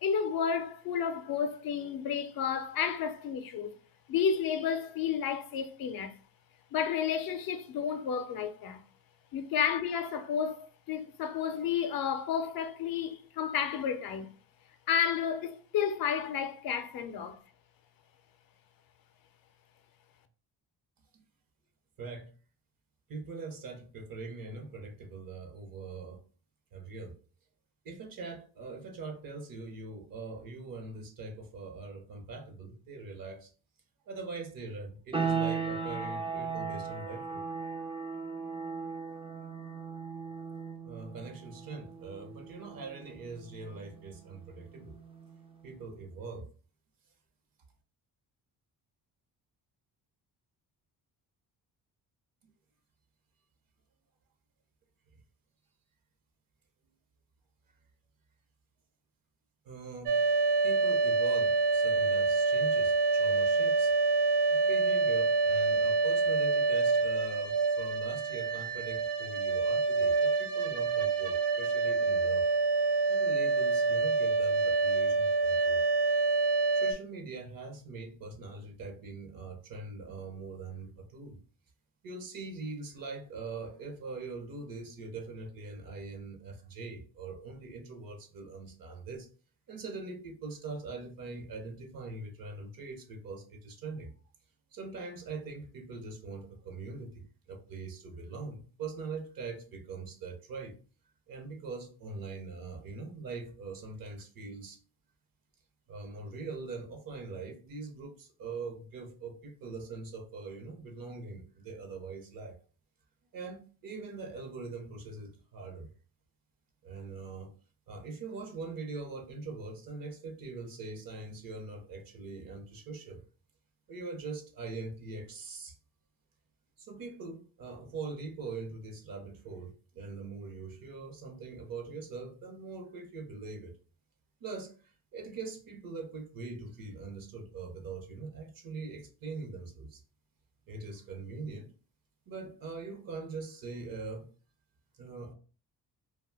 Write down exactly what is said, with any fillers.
In a world full of ghosting, breakups, and trusting issues, these labels feel like safety nets. But relationships don't work like that. You can be a supposed, supposedly uh, perfectly compatible type and uh, still fight like cats and dogs. Fact. People have started preferring, you know, predictable uh, over uh, real. If a chat, uh, if a chart tells you you uh, you and this type of uh, are compatible, they relax. Otherwise, they run. It is like uh, pairing people based on default uh, connection strength. Uh, but you know, irony is real life is unpredictable. People evolve. Uh, People evolve. Circumstances changes. Trauma shapes behavior, and a personality test uh, from last year can't predict who you are today. But people want control, especially in love. And labels, you know, give them the illusion of control. Social media has made personality typing a trend uh, more than a tool. You'll see reels like, uh, if uh, you'll do this, you're definitely an I N F J, or only introverts will understand this. And suddenly people start identifying, identifying with random traits because it is trending. Sometimes I think people just want a community, a place to belong. Personality types becomes their tribe. And because online, uh, you know, life uh, sometimes feels uh, more real than offline life, these groups uh, give uh, people a sense of uh, you know belonging they otherwise lack, and even the algorithm pushes it harder. And uh, uh, if you watch one video about introverts, the next fifty will say, "Science, you are not actually antisocial. You are just I N T X." So people uh, fall deeper into this rabbit hole, and the more you hear something about yourself, the more quick you believe it. Plus, it gives people a quick way to feel understood uh, without, you know, actually explaining themselves. It is convenient, but uh, you can't just say, uh, uh,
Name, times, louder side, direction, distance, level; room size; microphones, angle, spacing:
voice 1, 0.0-3.8 4.1-6.2 6.7-8.8 9.3-14.3 14.9-17.4, left 7 dB, 60° left, 0.5 m, -31 dB
voice 2, 22.0-22.3 23.1-26.2 26.7-27.2 27.8-33.5 34.1-37.4 40.8-45.0 45.6-46.5 59.6-60.2 60.6-63.9 64.5-72.4 73.1-75.8 76.7-81.4 82.0-89.3 89.7-94.1 94.7-100.8 101.3-104.8 105.9-112.6 113.3-115.9 116.8-117.5 117.9-123.2 123.9-125.8 126.8-133.8 134.4-140.0 140.7-141.7 142.3-144.3 145.0-145.3, right 3 dB, 60° right, 0.8 m, -42 dB
sound 1, 35.1-45.6, right 5 dB, 15° right, 0.3 m, -37 dB
sound 2, 60.1-76.9, right 3 dB, 85° right, 0.5 m, -27 dB
2.4 x 2.2 x 3.4 m
cardioid pair, 115°, 40 cm